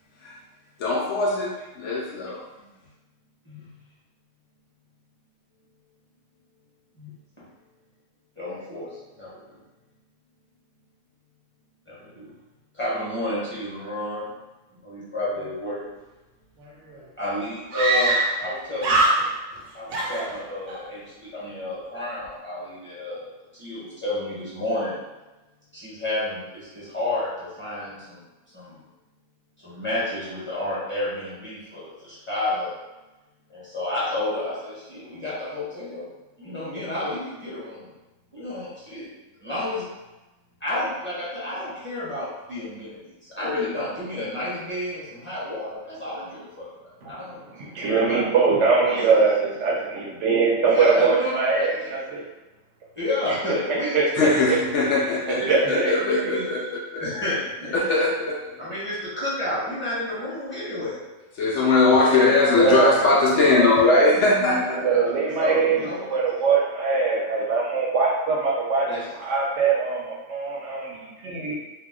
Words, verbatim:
Don't force it, let it flow. Don't force it. Never do. Never do. Top of the morning to you, LeBron. I know you're probably at work. I leave, uh, I was telling you, I was telling uh, H D, I mean, uh, Prime, I leave that, uh, Tia was telling me this morning, she's having, it's, it's hard to find some, some, some matches with the Airbnb for, for Chicago. And so I told her, I said, shit, we got the hotel. You know, me and Ali can get a room. We don't, shit, as long as, I don't, like I said, I don't care about the amenities. I really don't. Give me a nice bed and some hot water. That's all I give a fuck about. I don't, you know what I mean? Folks, I don't care. I just, I just need a bed, somewhere to wash my ass. That's it. Yeah. I mean, it's the cookout. We're not in the room anyway. So somewhere to wash your ass and a dry spot to stand on, right? uh, leave my ass somewhere to wash my ass. If I want to watch something, I can watch it on my iPad or on my phone. I don't need T V.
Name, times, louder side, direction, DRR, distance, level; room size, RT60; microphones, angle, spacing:
voice 1, 0.8-2.4 54.2-57.0 57.7-58.4 61.4-64.8 70.5-70.6 71.0-71.1, left 3 dB, 70° left, -3 dB, 0.8 m, -20 dB
voice 2, 3.4-3.8 6.9-7.1 8.4-9.6 11.9-12.3 12.7-14.3 14.8-15.9 17.2-19.0 19.7-25.0 25.7-28.2 28.5-28.8 29.6-32.7 33.5-36.1 36.4-37.9 38.3-39.1 39.4-39.9 40.6-47.4 47.8-48.4 48.8-49.1 50.7-51.9 52.9-54.3 55.4-55.5 55.9-56.5 57.0-57.7 58.6-61.0 64.7-66.1 68.9-69.0 71.2-71.3, left 1 dB, 10° left, -10 dB, 1.1 m, -31 dB
Screaming, 16.6-16.7 16.9-17.0 17.7-18.5 18.8-19.6 19.9-20.8, right 2 dB, 85° right, 1.2 m, -23 dB
voice 3, 47.5-52.2 53.7-54.0 54.5-54.6 55.3-55.9 62.6-68.9 69.2-71.5, right 4 dB, 70° right, -3 dB, 0.9 m, -22 dB
2.7 x 2.1 x 3.6 m, 1.1 s
omnidirectional pair, 1.4 m